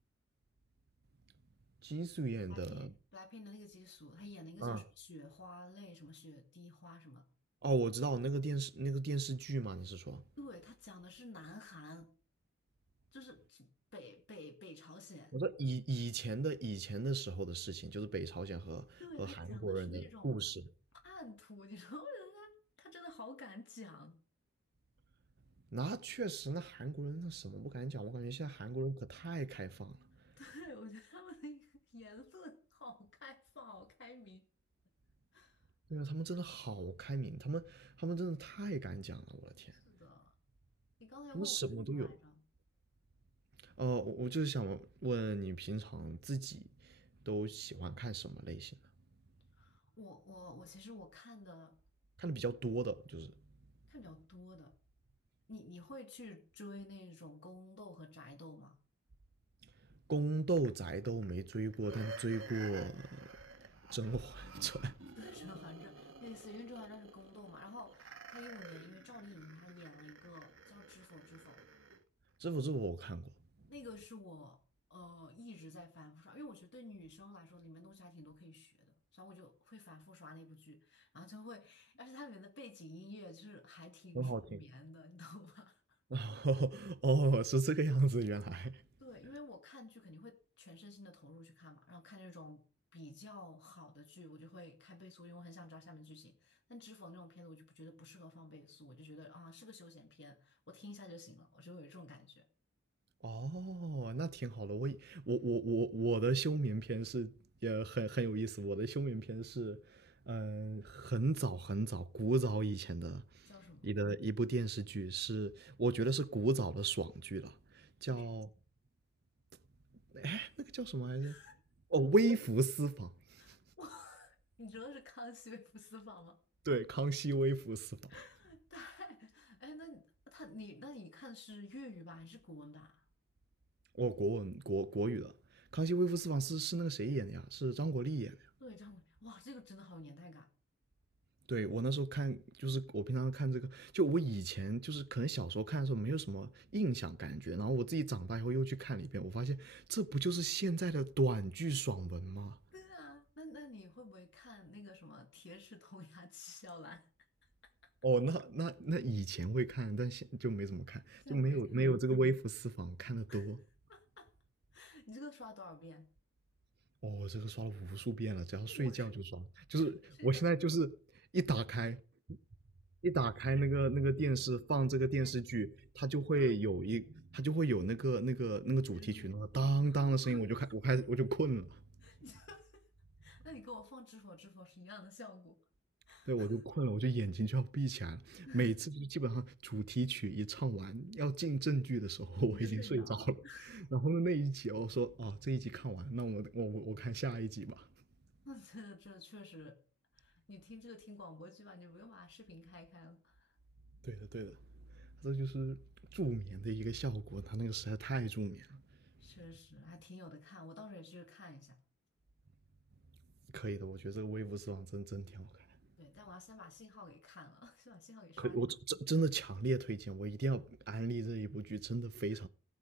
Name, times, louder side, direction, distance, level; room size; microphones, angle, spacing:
voice 1, 1.8-2.9 4.6-4.8 7.6-10.2 15.3-20.6 25.7-30.0 35.9-39.7 41.3-42.1 43.8-47.0 47.3-48.8 52.2-53.3 60.1-63.3 63.9-64.9 72.4-73.3 84.1-84.6 86.1-88.8 103.2-107.3 107.6-113.2 113.8-118.5 120.1-121.4 121.9-123.6 126.7-128.1 134.0-135.3 135.7-138.4 141.5-152.6 158.0-163.6 167.0-170.9 171.3-172.0 172.3-172.4 173.0-181.8 186.3-193.4 193.7-197.9 204.0-204.6 205.2-205.8 206.1-208.8 213.5-215.5 218.4-222.5, right 3 dB, 55° right, 0.7 m, -35 dB
voice 2, 2.5-7.3 10.4-12.1 13.1-15.4 19.0-20.4 21.0-24.2 28.4-28.6 30.4-34.5 35.3-35.6 39.9-40.3 41.0-42.4 49.6-51.8 53.9-54.7 55.5-58.8 65.2-71.6 73.7-74.6 74.9-85.8 89.0-92.7 92.9-102.5 113.5-113.9 118.0-118.3 121.2-121.6 123.4-126.4 128.1-133.0 138.6-140.5 152.7-157.1 157.6-157.7 161.2-161.9 163.3-163.5 163.9-164.3 164.7-166.1 168.7-169.2 169.7-169.9 170.2-170.4 178.9-179.3 179.9-180.2 182.0-182.8 183.2-185.6 186.1-186.5 188.5-188.7 192.5-193.7 198.5-199.8 200.1-203.5 209.2-211.8 216.0-218.6 222.3-222.4, left 2 dB, 60° left, 2.0 m, -52 dB
sound 1, 60.6-72.0 72.5-72.6, right 3 dB, 85° right, 1.5 m, -52 dB
17.0 x 8.3 x 5.2 m
head